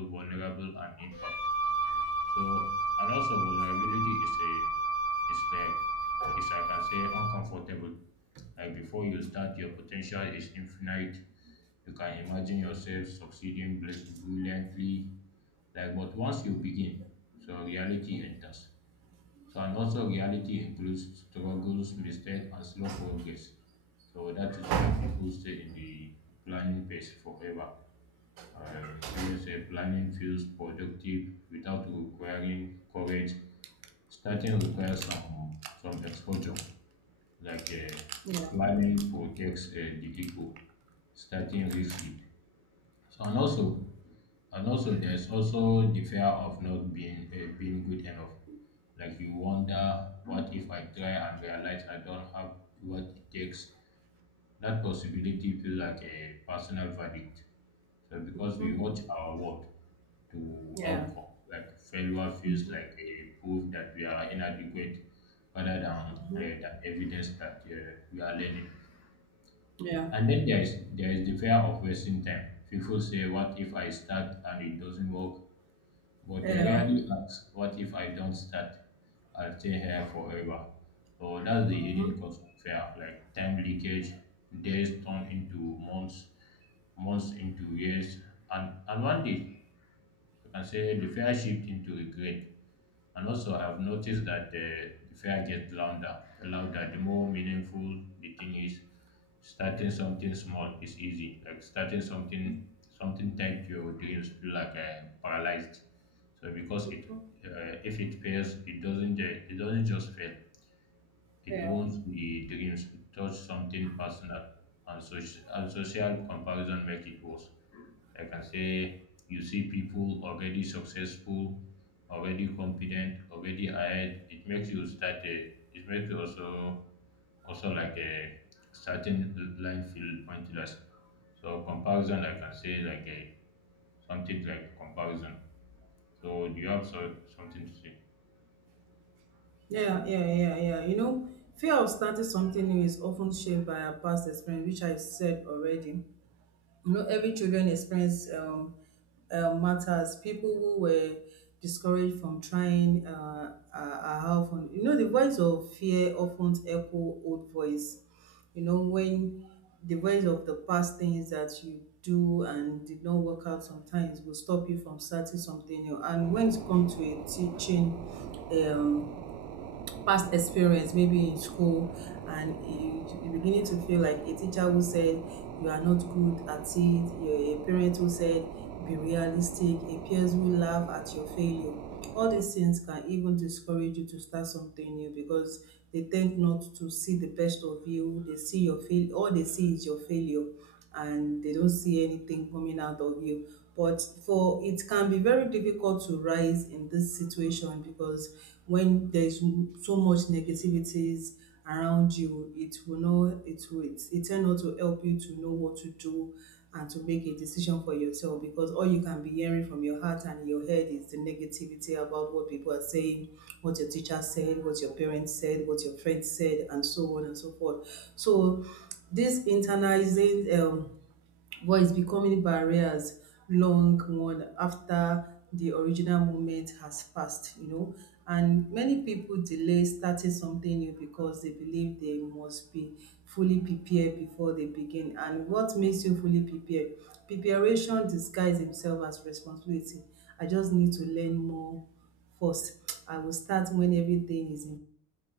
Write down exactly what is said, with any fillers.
vulnerable and impact. So, and also vulnerability is a is like is I can say uncomfortable. Like before you start, your potential is infinite. You can imagine yourself succeeding brilli- brilliantly. Like, but once you begin, so reality enters. So, and also reality includes struggles, mistakes, and slow progress. So that is why people stay in the planning phase forever. Uh, people say planning feels productive without requiring courage. Starting requires some some exposure. Like uh, Yeah. planning protects uh, the ego. Starting risky. So and also and also there's also the fear of not being uh, being good enough. Like you wonder, what if I try and realize I don't have what it takes? That possibility feel like a personal verdict. So because we watch our work to Yeah. outcome, like failure feels like a proof that we are inadequate rather than uh, than evidence that uh, we are learning. Yeah. And then there is there is the fear of wasting time. People say, "What if I start and it doesn't work?" But they Yeah. rarely ask, "What if I don't start? I'll stay here forever." So that's the hidden cost of fear, like time leakage, days turn into months, months into years, and and one day you can say the fear shift into regret. And also, I've noticed that uh, the fear gets louder, louder. The more meaningful the thing is, starting something small is easy. Like starting something, something tied to your dreams feel like uh, paralyzed. So because it, uh, if it fails, it doesn't, ju- it doesn't just fail. It Yeah. wounds the dreams, touch something personal, and social, and social comparison make it worse. I can say you see people already successful, already confident, already ahead. It makes you start a, it makes you also also like a starting line feel pointless. So comparison, I can say like a something like comparison. So do you have so, something to say? Yeah, yeah, yeah, yeah. You know, fear of starting something new is often shaped by our past experience, which I said already. You know, every children experience um, uh, matters. People who were discouraged from trying uh, are, are often, you know, the voice of fear often echo old voice. You know, when the voice of the past things that you do and did not work out sometimes will stop you from starting something new. And when it comes to a teaching, um, past experience maybe in school, and you, you're beginning to feel like a teacher who said you are not good at it, you're a parent who said be realistic, a peers who laugh at your failure. All these things can even discourage you to start something new because they tend not to see the best of you. They see your fail, all they see is your failure, and they don't see anything coming out of you. But for it can be very difficult to rise in this situation because when there's so much negativities around you, it will not it will it, it tend not to help you to know what to do and to make a decision for yourself, because all you can be hearing from your heart and your head is the negativity about what people are saying, what your teacher said, what your parents said, what your friends said, and so on and so forth. So this internalizing um voice becoming barriers long one after the original moment has passed, you know. And many people delay starting something new because they believe they must be fully prepared before they begin. And what makes you fully prepared? Preparation disguise himself as responsibility. I just need to learn more first. I will start when everything is in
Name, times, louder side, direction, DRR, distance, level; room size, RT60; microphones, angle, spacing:
voice 1, 0.0-1.4 1.9-2.0 2.4-4.7 5.3-5.8 6.3-8.0 8.6-11.2 11.5-11.6 11.9-15.1 15.7-18.7 19.5-23.5 24.1-26.1 26.5-27.7 28.5-33.6 34.2-35.5 35.8-36.7 37.4-38.0 38.5-40.6 41.2-42.3 43.1-44.2 44.5-48.4 49.0-53.7 54.6-57.5 58.1-59.7 60.3-69.2 70.1-75.4 76.2-78.8 79.3-80.7 81.2-84.2 84.5-86.6 87.0-89.6 90.5-92.6 93.1-98.8 99.4-102.6 102.9-105.9 106.4-107.1 107.4-110.4 111.4-114.5 114.9-118.9 119.3-121.6 122.1-127.0 127.4-133.3 134.1-135.4 136.2-138.0, left 4 dB, 35° left, 5 dB, 0.7 m, -35 dB
Wind instrument woodwind instrument, 1.1-7.4, right 2 dB, 85° left, 1.6 m, -31 dB
voice 2, 24.6-25.1 25.7-25.8 28.4-29.4 38.1-38.5 41.9-42.0 48.5-48.6 58.6-58.7 60.7-61.1 62.4-62.8 64.3-64.4 66.3-66.4 66.9-67.0 69.8-70.1 76.4-76.8 81.9-82.1 102.4-102.6 107.1-107.2 111.5-111.8 139.7-141.3 141.6-146.0 146.8-148.7 149.3-151.2 151.6-157.9 158.2-159.4 159.8-169.1 170.1-178.5 178.8-181.8 182.1-185.6 185.9-190.5 190.9-193.4 193.8-201.2 201.6-220.8 221.5-223.1 223.5-225.3 225.5-227.9 228.3-240.0 240.4-241.8 242.4-244.8, right 8 dB, 55° right, 9 dB, 0.7 m, -29 dB
sound 1, 166.2-182.4, right 8 dB, 85° right, 0.7 m, -41 dB
5.0 x 3.0 x 2.5 m, 0.63 s
supercardioid pair, 105°, 47 cm